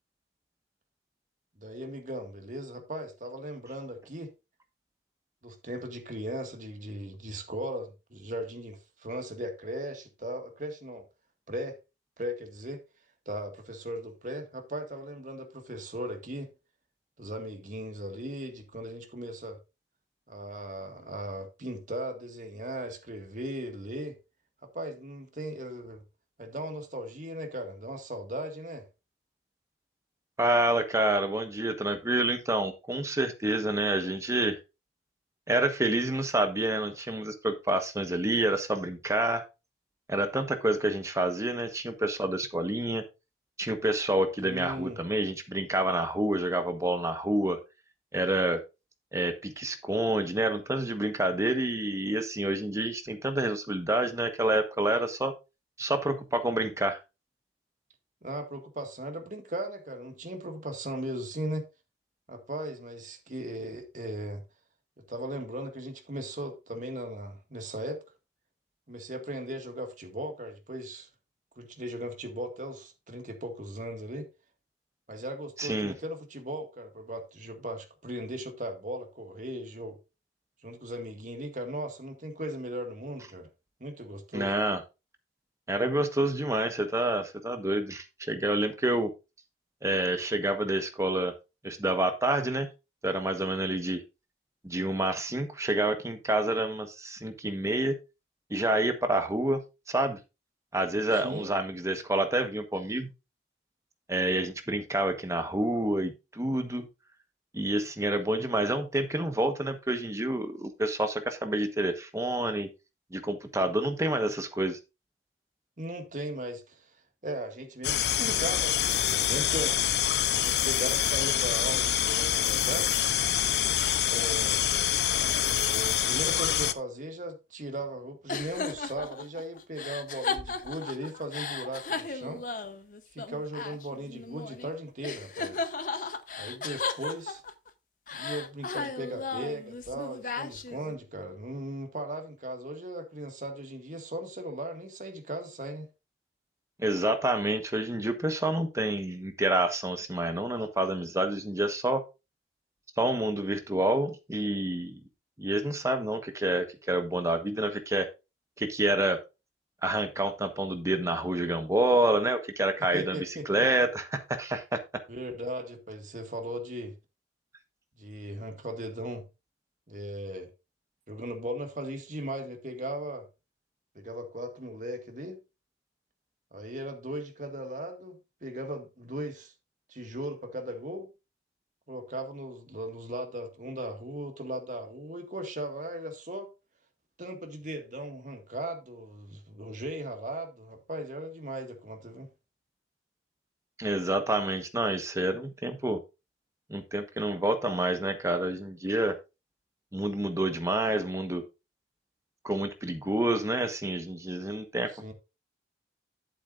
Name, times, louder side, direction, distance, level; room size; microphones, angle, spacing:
voice 1, 1.6-4.3 5.4-11.0 11.5-11.8 12.2-12.8 13.3-16.5 17.2-19.6 20.3-24.2 24.7-26.0 26.4-28.8 44.4-45.0 58.2-61.7 62.3-64.4 65.0-68.0 68.9-71.1 71.6-74.3 75.1-80.0 80.6-83.5 83.8-84.5 101.1-101.5 115.8-116.9 117.2-119.8 120.4-122.9 124.1-124.6 125.4-132.4 133.1-135.6 136.4-137.4 138.1-145.9 162.9-163.8 165.1-166.9 168.0-169.3 169.9-170.5 171.1-173.3 174.0-175.4 176.5-179.5 179.9-181.1 181.9-186.5 187.2-192.3 204.9-205.1, right 1 dB, 45° right, 1.9 m, -37 dB
voice 2, 30.4-34.6 35.5-39.4 40.1-43.0 43.6-47.6 48.1-48.6 49.1-55.3 55.8-57.0 75.6-75.9 84.3-84.8 85.7-89.1 89.8-91.3 91.6-92.7 93.0-94.0 94.6-98.0 98.5-100.2 100.7-103.1 104.1-106.9 107.5-112.7 113.1-114.8 146.8-152.0 153.0-155.0 155.4-158.1 158.6-159.2 159.8-164.8 193.8-196.0 196.7-199.1 199.9-201.4 202.4-204.9, right 1 dB, 15° right, 1.2 m, -28 dB
sound 1, 117.8-126.7, left 10 dB, 65° left, 0.7 m, -26 dB
sound 2, 128.3-134.7 135.0-137.7 138.1-140.9, left 4 dB, 45° left, 0.9 m, -35 dB
11.0 x 8.4 x 2.6 m
head